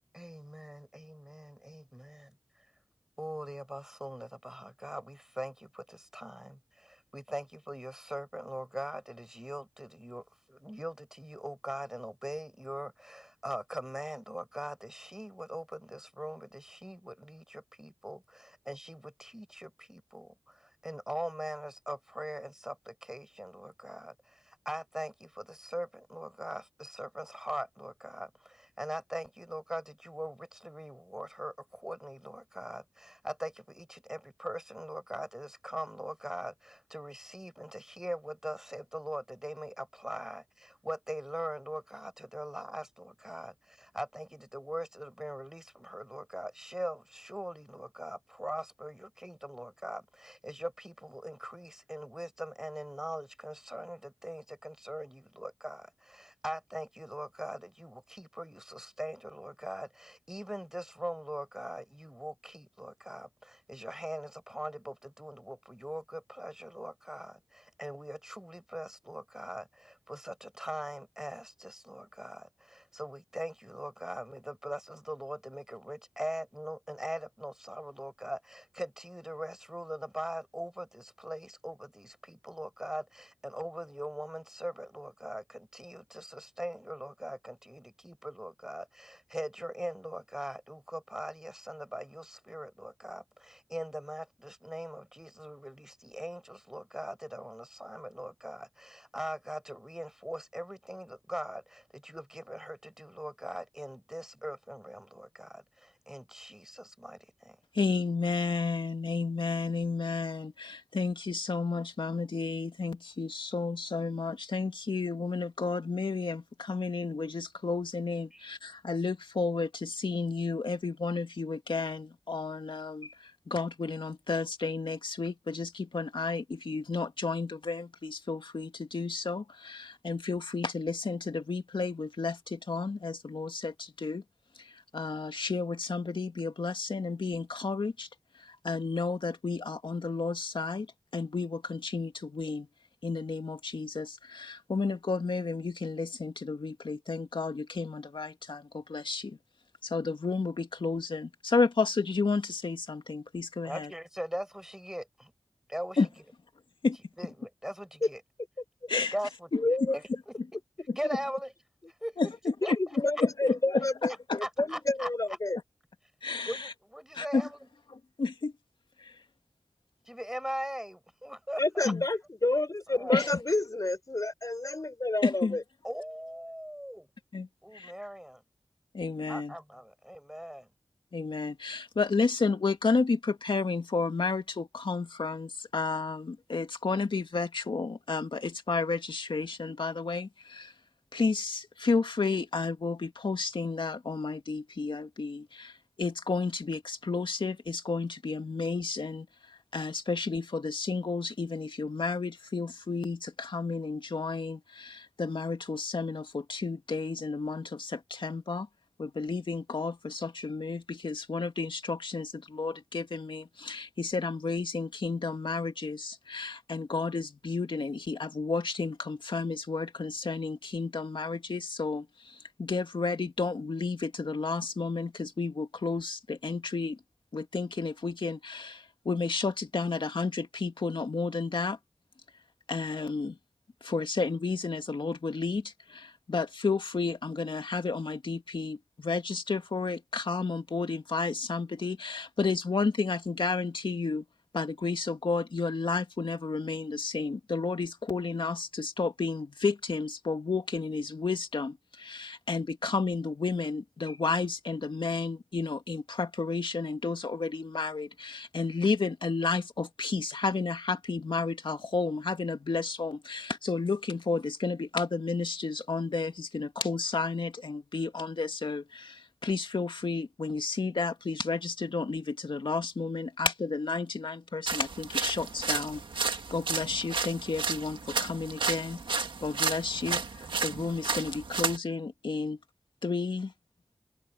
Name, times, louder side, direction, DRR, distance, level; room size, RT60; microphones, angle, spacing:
voice 1, 0.1-2.4 3.2-107.6 118.3-118.5 153.6-155.3 155.7-156.1 157.2-158.2 159.1-159.7 159.9-160.6 160.9-161.5 162.0-162.2 162.6-163.3 164.4-165.4 166.5-167.7 170.1-171.9 172.9-173.3 175.8-177.1 177.6-178.4 179.3-180.7, equal, 5° right, 7.8 m, -41 dB
voice 2, 107.7-134.2 134.6-138.1 138.4-140.9 141.1-142.7 143.0-149.4 149.8-153.9 156.0-156.1 156.8-157.0 158.9-159.1 159.8-159.9 160.9-161.0 162.2-162.8 163.2-164.4 166.2-166.6 167.1-167.4 168.2-168.5 169.0-169.1 171.9-172.0 173.1-173.3 175.2-175.6 177.3-177.5 177.7-177.9 178.9-179.5 181.1-190.7 191.1-208.7 209.0-227.0 227.3-231.8 232.7-233.4 233.8-244.2 244.5-279.0 279.4-282.6 283.0-283.5, left 4 dB, 80° left, 2.2 m, -32 dB
voice 3, 159.6-159.9 162.8-165.6 171.6-175.6, left 2 dB, 45° left, 6.6 m, -29 dB
sound 1, 274.7-281.8, right 4 dB, 90° right, 1.6 m, -32 dB
open air
wide cardioid pair, 50°, 8 cm